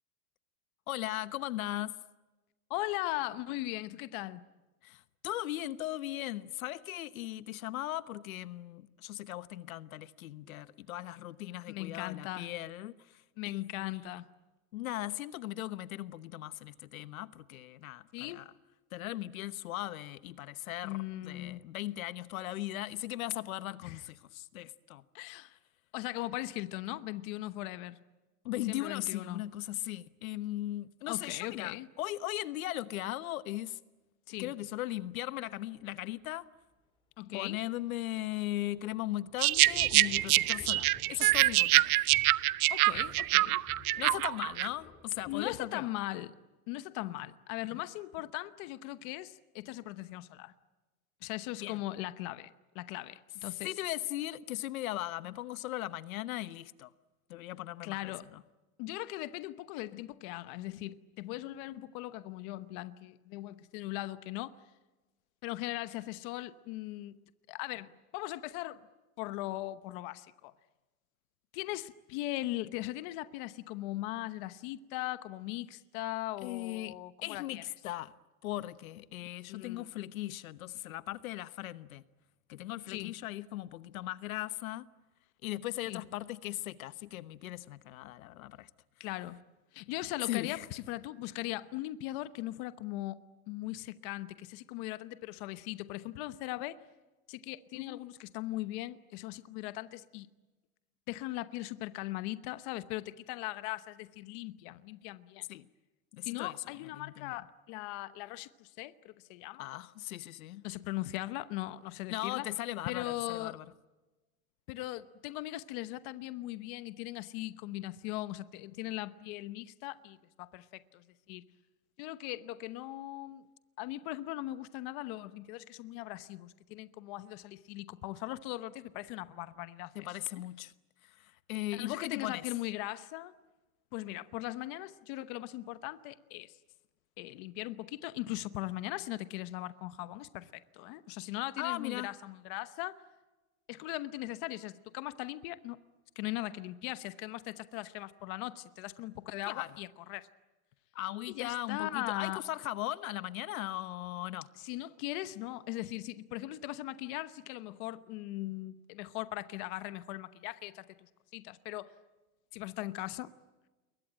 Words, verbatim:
Hola, ¿cómo andás? Hola, muy bien, ¿tú qué tal? Todo bien, todo bien. ¿Sabés qué? Y te llamaba porque mm, yo sé que a vos te encanta el skincare y todas las rutinas de Me cuidado de la encanta, piel. me encanta. Y nada, siento que me tengo que meter un poquito más en este tema porque nada, para ¿Sí? tener mi piel suave y parecer de Mm, veinte años toda la vida, y sé que me vas a poder dar consejos de esto. o sea, como Paris Hilton, ¿no? Veintiuno forever. Siempre Veintiuno, sí, una veintiuno. cosa así. Em, no sé, Ok, yo ok. mira, hoy, hoy en día lo que hago es, creo que Sí. solo limpiarme la, cami- la carita, Ok. ponerme crema humectante y protector solar. Esa es toda mi rutina. Ok, ok. No está tan mal, ¿no? O sea, No podría está estar tan peor. mal, no está tan mal. A ver, lo más importante yo creo que es echarse protección solar. O sea, eso es Bien. como la clave, la clave. Sí te voy Entonces, a decir que soy media vaga, me pongo solo a la mañana y listo. Debería ponerme más claro, veces, ¿no? yo creo que depende un poco del tiempo que haga. Es decir, te puedes volver un poco loca como yo, en plan que da igual que esté nublado que no. Pero en general, si hace sol. mm, a ver, vamos a empezar por lo, por lo básico. ¿Tienes piel, o sea, tienes la piel así como más grasita, como mixta Eh, o cómo es la tienes? mixta porque eh, yo tengo Mm, flequillo, entonces en la parte de la frente, que tengo el flequillo ahí es sí, como un poquito más grasa, y después hay otras sí, partes que es seca, así que mi piel es una cagada, la verdad, para esto. claro. Yo, o sea, lo que Sí. haría, si fuera tú, buscaría un limpiador que no fuera como muy secante, que sea así como hidratante pero suavecito. Por ejemplo, en CeraVe sí que tienen Ujú. algunos que están muy bien, que son así como hidratantes y dejan la piel súper calmadita, ¿sabes? Pero te quitan la grasa, es decir, limpian, limpian bien. Sí, Si necesito no, eso, que hay me una limpien bien. marca, la, la Roche-Posay, creo que se llama. Ah, sí, sí, sí. No sé pronunciarla, no, no sé No, te decirla, sale bárbaro, te sale bárbaro. pero, pero tengo amigas que les va también muy bien y tienen así combinación, o sea, te- tienen la piel mixta y les va perfecto. Es decir, yo creo que lo que no... A mí, por ejemplo, no me gustan nada los limpiadores que son muy abrasivos, que tienen como ácido salicílico. Para usarlos todos los días me parece una barbaridad Me eso. parece mucho. Eh, A ¿y no vos ser qué que te tengas la piel pones? muy grasa, pues mira, por las mañanas yo creo que lo más importante es eh, limpiar un poquito, incluso por las mañanas si no te quieres lavar con jabón es perfecto, ¿eh? O sea, si no la tienes Ah, muy mira. grasa, muy grasa, es completamente innecesario. O sea, si tu cama está limpia, no, es que no hay nada que limpiar. Si es que además te echaste las cremas por la noche, te das con un poco de agua Claro. y a correr. Y ya Agüita, un poquito. ¿Hay que usar está. jabón a la mañana o no? Si no quieres, no. Es decir, si, por ejemplo, si te vas a maquillar, sí que a lo mejor mmm, mejor para que agarre mejor el maquillaje y echarte tus cositas. Pero si vas a estar en casa,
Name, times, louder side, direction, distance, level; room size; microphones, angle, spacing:
voice 1, 0.9-2.0 4.8-12.9 13.5-13.9 14.7-18.5 18.9-21.0 21.2-25.0 28.4-33.8 34.4-36.5 37.3-41.9 44.0-45.9 51.6-51.8 53.6-56.9 57.3-58.4 76.4-77.0 77.2-78.1 78.4-82.0 82.5-84.9 85.4-88.7 90.3-90.7 97.7-98.0 105.5-105.7 106.1-106.6 106.9-107.4 109.6-110.6 112.1-113.6 129.9-130.7 131.2-132.4 141.6-142.1 149.5-149.7 150.9-154.5, left 15 dB, 70° left, 1.1 m, -38 dB
voice 2, 2.7-4.4 11.7-12.5 13.4-14.2 18.1-18.4 20.8-21.6 23.8-24.0 25.1-25.6 25.9-28.0 28.7-29.4 31.1-31.9 34.3-34.5 37.2-37.6 42.7-43.6 45.3-46.4 46.7-50.5 51.2-53.7 57.8-58.3 58.8-64.5 65.4-67.2 67.5-68.8 69.2-70.5 71.5-77.6 79.2-79.9 82.9-83.1 85.9-86.0 89.0-89.4 89.7-93.2 93.5-96.8 97.3-100.3 101.1-105.5 106.2-109.7 110.6-112.5 112.9-113.6 114.7-121.4 122.0-123.4 123.8-130.1 131.7-133.3 133.9-136.5 137.2-143.0 143.7-145.8 146.2-150.3 151.3-152.4 154.6-161.9 162.5-163.3, left 17 dB, 40° left, 1.0 m, -39 dB
Thunder / Rain, 38.6-45.6, left 2 dB, 10° left, 4.2 m, -52 dB
sound 1, 39.4-44.7, right 16 dB, 90° right, 0.9 m, -25 dB
28.5 x 22.5 x 8.9 m
supercardioid pair, 160°, 42 cm